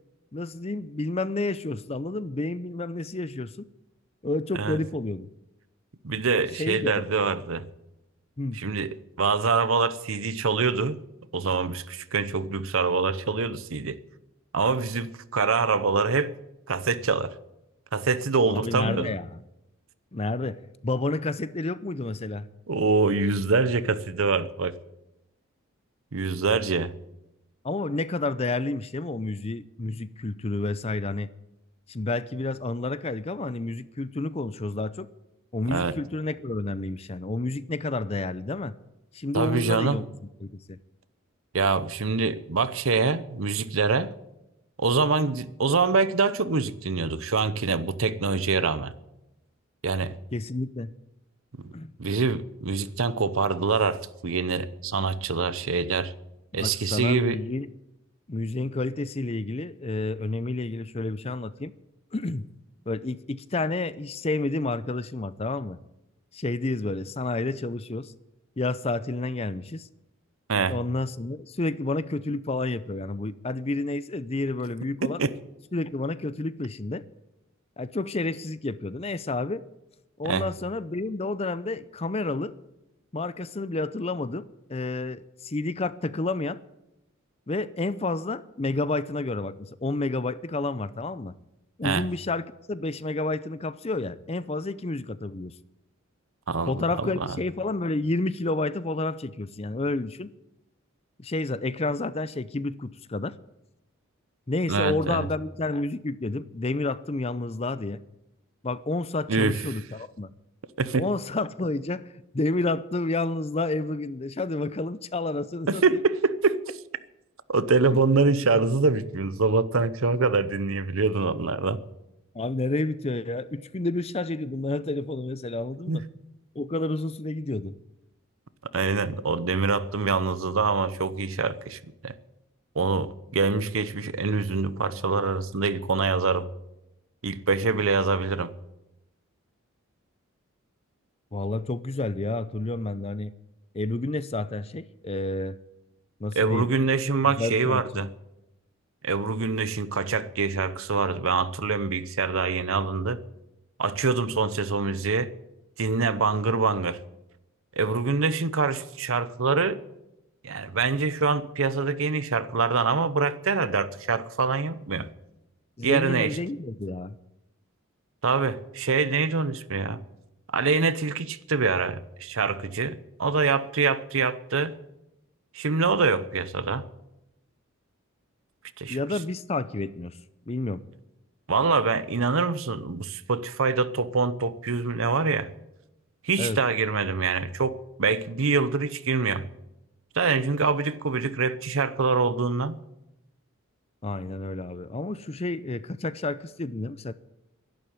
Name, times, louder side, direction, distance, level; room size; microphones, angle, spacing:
voice 1, 0.3-3.7 4.2-5.3 6.6-7.0 8.4-8.6 18.5-19.4 20.1-22.5 27.6-31.3 31.9-35.1 35.5-38.8 39.1-40.0 40.4-40.8 50.3-50.9 51.7-51.9 56.5-57.7 58.3-61.7 62.1-62.4 62.9-65.8 66.3-68.1 68.6-69.9 70.7-75.2 75.7-77.1 77.8-79.6 80.2-82.6 83.1-86.6 87.5-91.3 91.8-95.5 96.7-100.3 101.2-103.4 104.5-108.0 108.6-110.3 111.0-112.1 112.3-116.0 122.3-126.0 126.6-127.8 141.3-143.3 143.7-145.6 146.2-146.7 147.4-148.0 165.8-167.2 178.9-180.1 180.5-180.8 186.4-186.6 194.0-197.1, left 2 dB, 30° left, 0.6 m, -30 dB
voice 2, 6.0-7.6 8.5-11.0 11.3-14.0 14.5-16.3 16.7-17.3 17.9-19.2 22.7-24.7 26.1-26.9 35.7-35.9 39.3-40.0 41.5-44.1 44.8-48.9 49.8-50.2 51.6-51.7 52.0-56.1 56.5-57.4 70.5-70.8 75.2-75.3 80.3-80.5 91.8-92.0 96.5-97.4 104.7-105.3 109.3-109.6 110.8-111.1 115.7-116.6 117.5-121.8 125.9-126.0 128.7-132.1 132.8-136.5 137.2-138.5 146.4-148.1 149.0-153.2 153.8-155.3 155.8-157.0 157.8-159.8 160.4-165.1 165.8-166.4 168.2-170.0 170.5-174.7 175.5-176.9 178.8-179.0 181.5-185.5 186.2-189.5 190.1-192.8, right 4 dB, 75° right, 0.8 m, -25 dB
12.0 x 11.5 x 8.9 m
head